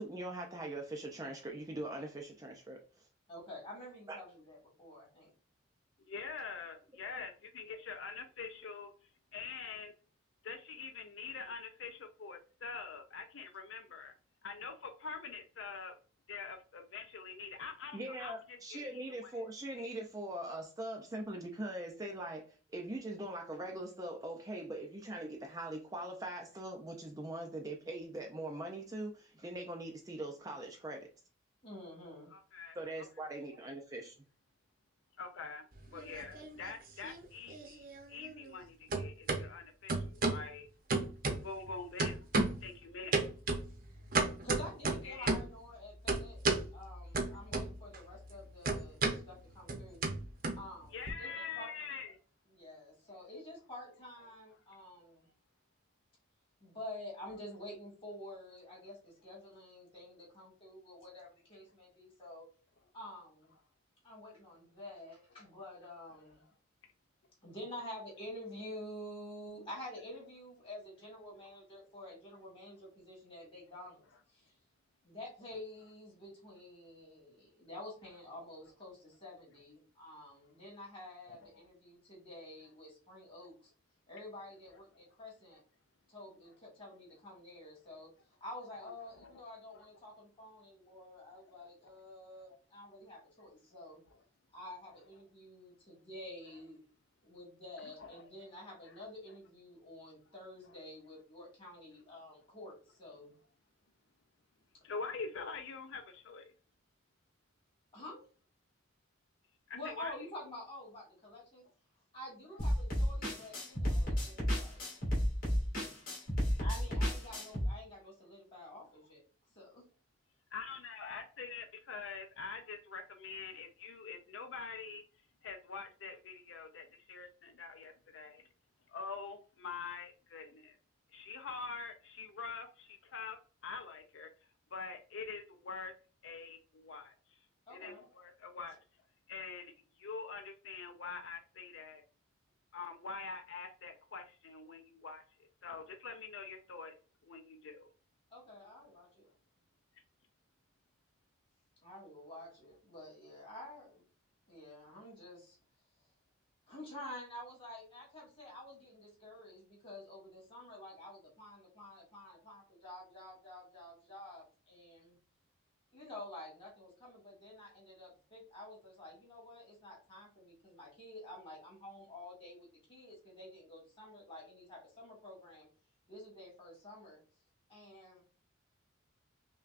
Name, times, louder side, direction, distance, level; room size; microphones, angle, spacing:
voice 1, 0.0-3.1 4.1-4.2 17.9-31.1 32.8-34.1, right 1 dB, 20° right, 0.4 m, -42 dB
voice 2, 3.3-5.3 31.6-32.3 44.4-46.4 46.7-50.0 50.6-51.7 52.5-55.3 56.6-62.5 62.9-63.5 64.0-66.4 67.4-74.0 74.3-74.5 75.0-83.7 84.1-85.6 86.1-88.1 88.4-94.0 94.5-96.8 97.2-103.3 107.9-108.2 109.7-111.6 112.1-114.9 115.4-116.1 116.6-119.2 119.5-119.8 137.7-138.1 148.3-149.3 151.8-153.9 154.5-155.6 156.7-165.2 165.9-175.7 176.1-177.2 177.7-178.2, left 1 dB, 25° left, 2.0 m, -49 dB
voice 3, 6.0-9.9 10.4-14.1 14.4-15.9 16.3-19.4 19.8-19.9 32.3-32.8 35.2-40.7 41.4-42.2 42.6-43.2 45.0-45.3 46.1-46.2 46.5-46.6 47.3-47.5 50.9-52.2 81.3-81.6 85.5-85.6 88.0-88.1 89.1-89.4 89.7-89.8 91.3-91.9 97.8-98.3 98.8-99.1 100.6-100.7 104.8-106.5 109.7-110.2 120.5-125.0 125.4-128.5 128.9-130.8 131.1-133.4 133.6-134.3 134.7-135.9 136.2-137.4 137.7-138.8 139.3-139.7 140.0-142.0 142.7-146.9 147.2-147.9 148.6-148.7, left 5 dB, 75° left, 0.5 m, -45 dB
sound 1, 35.8-36.7 37.0-38.6 38.9-39.4 39.9-40.5 40.9-41.7 42.0-42.7 43.1-45.6 46.1-46.7 47.1-48.0 48.2-51.1, right 3 dB, 45° right, 0.7 m, -34 dB
sound 2, 112.6-117.6, equal, 45° left, 1.9 m, -32 dB
5.6 x 2.2 x 2.5 m
head